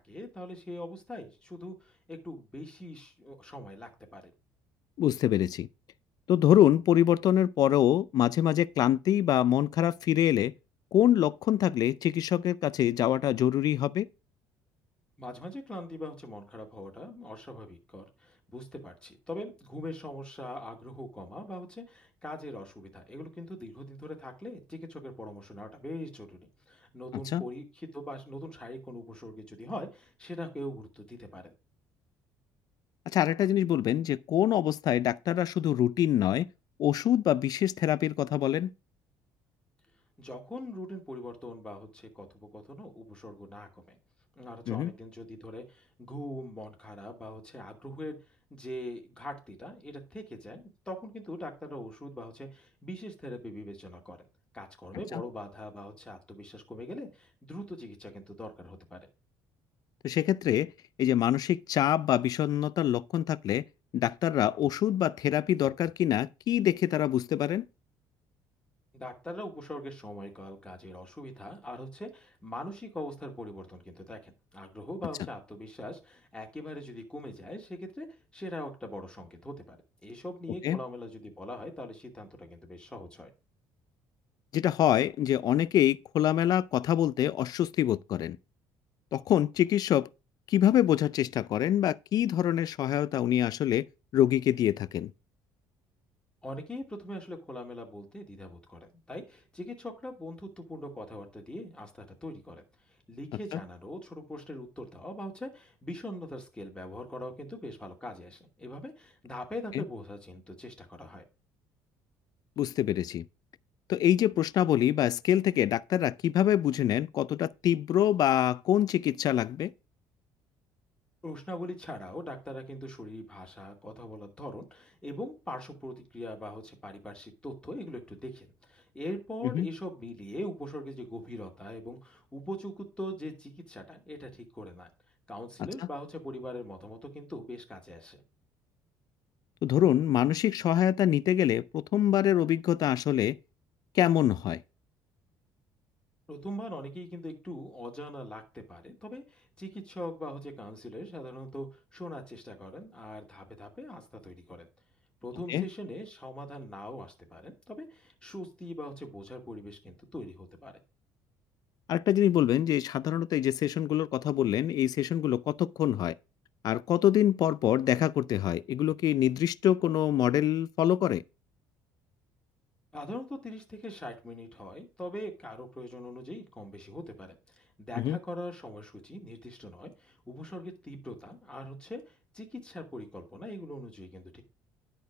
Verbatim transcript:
থাকে তাহলে সেই অবস্থায় শুধু একটু বেশি স সময় লাগতে পারে। বুঝতে পেরেছি। তো ধরুন পরিবর্তনের পরেও মাঝে, মাঝে ক্লান্তি বা মন খারাপ ফিরে এলে কোন লক্ষণ থাকলে চিকিৎসকের কাছে যাওয়াটা জরুরি হবে? মাঝে, মাঝে ক্লান্তি বা হচ্ছে মন খারাপ হওয়াটা অস্বাভাবিককর, বুঝতে পারছি। তবে ঘুমের সমস্যা, আগ্রহ কমা বা হচ্ছে কাজের অসুবিধা এগুলো কিন্তু দীর্ঘদিন ধরে থাকলে চিকিৎসকের পরামর্শ নেওয়াটা বেশ জরুরি। নতুন আচ্ছা। পরীক্ষিত বা নতুন শারীরিক কোনো উপসর্গে যদি হয় সেটাকেও গুরুত্ব দিতে পারেন। আচ্ছা, আরেকটা জিনিস বলবেন যে কোন অবস্থায় ডাক্তাররা শুধু রুটিন নয়, ওষুধ বা বিশেষ থেরাপির কথা বলেন? যখন রুটিন পরিবর্তন বা হচ্ছে কথোপকথনও উপসর্গ না কমে, আর হচ্ছে হুম, হুম। অনেকদিন যদি ধরে ঘুম, মন খারাপ বা হচ্ছে আগ্রহের যে ঘাটতিটা এটা থেকে যায়, তখন কিন্তু ডাক্তাররা ওষুধ বা হচ্ছে বিশেষ থেরাপি বিবেচনা করেন। কাজকর্মে আচ্ছা। বড় বাধা বা হচ্ছে আত্মবিশ্বাস কমে গেলে দ্রুত চিকিৎসা কিন্তু দরকার হতে পারে। তো সেক্ষেত্রে এই যে মানসিক চাপ বা বিষণ্ণতার লক্ষণ থাকলে ডাক্তাররা ওষুধ বা থেরাপি দরকার কিনা কি দেখে তারা বুঝতে পারেন? ডাক্তাররা উপসর্গের সময়কাল, কাজের অসুবিধা আর হচ্ছে মানসিক অবস্থার পরিবর্তন কিন্তু দেখেন। আগ্রহ বা আচ্ছা। হচ্ছে আত্মবিশ্বাস একেবারে যদি কমে যায় সেক্ষেত্রে সেটাও একটা বড় সংকেত হতে পারে। এসব নিয়ে ওকে। খোলামেলা যদি বলা হয় তাহলে সিদ্ধান্তটা কিন্তু বেশ সহজ হয়। যেটা হয় যে অনেকেই খোলামেলা কথা বলতে অস্বস্তি বোধ করেন। তখন চিকিৎসক কিভাবে বোঝার চেষ্টা করেন বা কি ধরনের সহায়তা উনি আসলে রোগীকে দিয়ে থাকেন? অনেকেই প্রথমে আসলে খোলামেলা বলতে দ্বিধাবোধ করেন, তাই চিকিৎসকরা বন্ধুত্বপূর্ণ কথাবার্তা দিয়ে আস্থাটা তৈরি করেন। লিখে আচ্ছা। জানানো, ছোট প্রশ্নের উত্তর দেওয়া বা হচ্ছে বিষণ্ণতার স্কেল ব্যবহার করাও কিন্তু বেশ ভালো কাজে আসে। এভাবে ধাপে ওকে, ধাপে বোঝার কিন্তু চেষ্টা করা হয়। বুঝতে পেরেছি। তো এই যে প্রশ্নাবলী বা স্কেল থেকে ডাক্তাররা কিভাবে বুঝে নেন কতটা তীব্র বা কোন চিকিৎসা লাগবে? প্রশ্নাবলী ছাড়াও ডাক্তাররা কিন্তু শরীর ভাষা, কথা বলার ধরন এবং পার্শ্ব প্রতিক্রিয়া বা হচ্ছে পারিপার্শ্বিক তথ্য এগুলো একটু দেখেন। এরপর হুম, হুম। এসব মিলিয়ে উপসর্গের যে গভীরতা এবং উপযুক্ত যে চিকিৎসাটা এটা ঠিক করে নেন। কাউন্সিলর আচ্ছা। বা হচ্ছে পরিবারের মতামতও কিন্তু বেশ কাজে আসে। তো ধরুন মানসিক সহায়তা নিতে গেলে প্রথমবারের অভিজ্ঞতা আসলে কেমন হয়? প্রথমবার অনেকেই কিন্তু একটু অজানা লাগতে পারে, তবে চিকিৎসক বা হচ্ছে কাউন্সিলর সাধারণত শোনার চেষ্টা করেন আর ধাপে ধাপে আস্থা তৈরি করেন। প্রথম ওকে। সেশনে সমাধান নাও আসতে পারেন, তবে স্বস্তি বা হচ্ছে বোঝার পরিবেশ কিন্তু তৈরি হতে পারে। আরেকটা জিনিস বলবেন যে সাধারণত এই যে সেশনগুলোর কথা বললেন, এই সেশনগুলো কতক্ষণ হয়? আর কতদিন পর, পর দেখা করতে হয়? এগুলো কি নির্দিষ্ট কোনো মডেল ফলো করে? সাধারণত তিরিশ থেকে ষাট মিনিট হয়, তবে কারো প্রয়োজন অনুযায়ী কম বেশি হতে পারে। হুম, হুম। দেখা করার সময়সূচি নির্দিষ্ট নয়, উপসর্গের তীব্রতা আর হচ্ছে চিকিৎসার পরিকল্পনা এগুলো অনুযায়ী কিন্তু ঠিক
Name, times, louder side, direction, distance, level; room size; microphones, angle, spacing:
voice 1, 0.0-4.3 15.2-31.5 40.2-44.0 44.4-48.2 48.5-54.2 54.5-59.1 68.9-83.3 96.4-102.6 103.1-111.2 121.2-134.9 135.3-138.2 146.3-154.7 155.2-160.8 172.9-184.4, left 1 dB, 10° left, 2.6 m, -42 dB
voice 2, 5.0-5.7 6.3-10.5 10.9-14.1 27.3-27.4 33.1-36.5 36.8-38.7 44.7-44.9 55.1-55.2 60.0-60.7 61.0-63.6 63.9-67.6 80.6-80.8 84.5-88.4 89.1-90.1 90.5-93.8 94.1-95.1 103.5-103.6 109.7-109.8 112.6-113.2 113.9-119.7 129.5-129.7 139.6-143.4 143.9-144.6 155.5-155.7 161.9-166.1 166.6-171.2 178.0-178.2, left 11 dB, 55° left, 0.4 m, -25 dB
10.5 x 4.6 x 4.8 m
cardioid pair, 100°, 8 cm